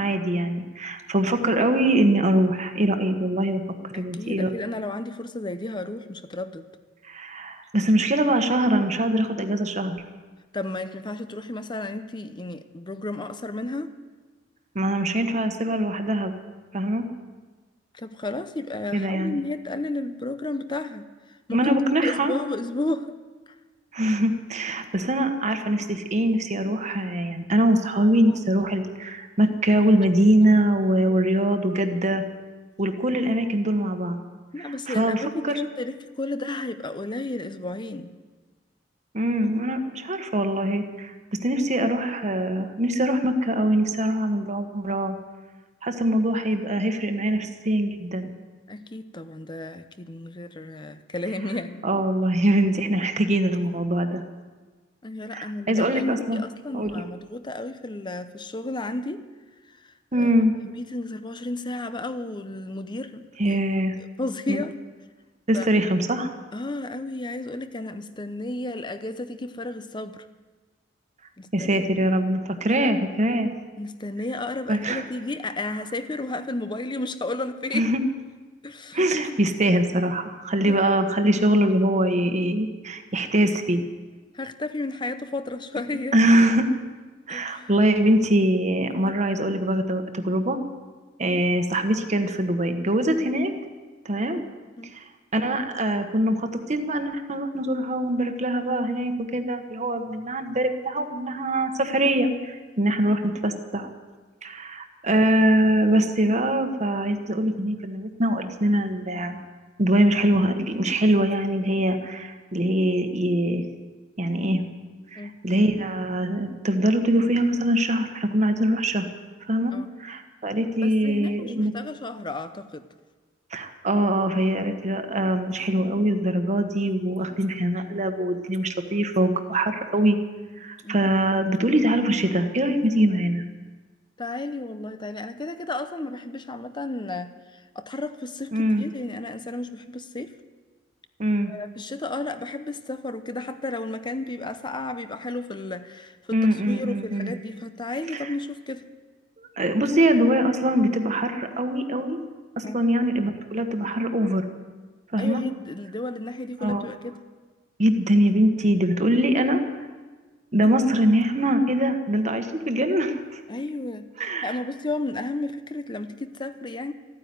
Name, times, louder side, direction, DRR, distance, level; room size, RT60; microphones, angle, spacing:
voice 1, 0.0-4.5 7.1-10.0 14.7-16.3 16.7-17.0 18.9-19.4 21.5-22.3 23.9-32.2 32.8-34.2 34.6-35.6 39.1-41.1 41.4-45.1 45.8-48.3 51.8-54.2 55.3-56.4 56.7-57.0 60.1-60.5 63.4-64.0 64.5-64.6 65.5-66.3 71.5-73.5 74.7-75.0 77.7-78.0 78.9-83.8 85.9-86.7 87.3-90.6 91.2-93.5 94.0-94.4 94.9-95.0 95.3-103.9 104.4-109.4 109.8-113.6 114.2-114.6 115.1-119.1 119.5-119.7 120.0-121.7 123.5-130.2 130.6-133.4 138.5-138.8 141.2-141.5 146.3-147.3 148.1-148.3 149.4-152.2 152.6-154.5 155.1-155.4 156.6-156.8 157.8-159.6 160.5-163.4 164.2-164.6, right 1 dB, 40° right, 7 dB, 1.2 m, -23 dB
voice 2, 3.9-6.6 10.5-14.0 17.9-21.8 22.0-23.2 28.3-28.4 34.5-38.1 48.7-51.9 55.0-59.3 60.1-60.3 60.8-63.6 64.2-64.8 65.5-65.7 66.5-70.3 71.4-71.9 72.7-72.8 73.8-77.9 78.6-79.0 80.6-80.8 84.3-86.2 87.3-87.7 94.8-95.0 115.2-115.3 119.7-119.9 120.8-122.9 130.8-131.0 134.2-140.4 141.5-148.9 152.6-152.8 155.2-157.2 163.5-166.9, left 2 dB, 25° left, 11 dB, 0.7 m, -33 dB
14.0 x 9.6 x 9.3 m, 1.3 s
head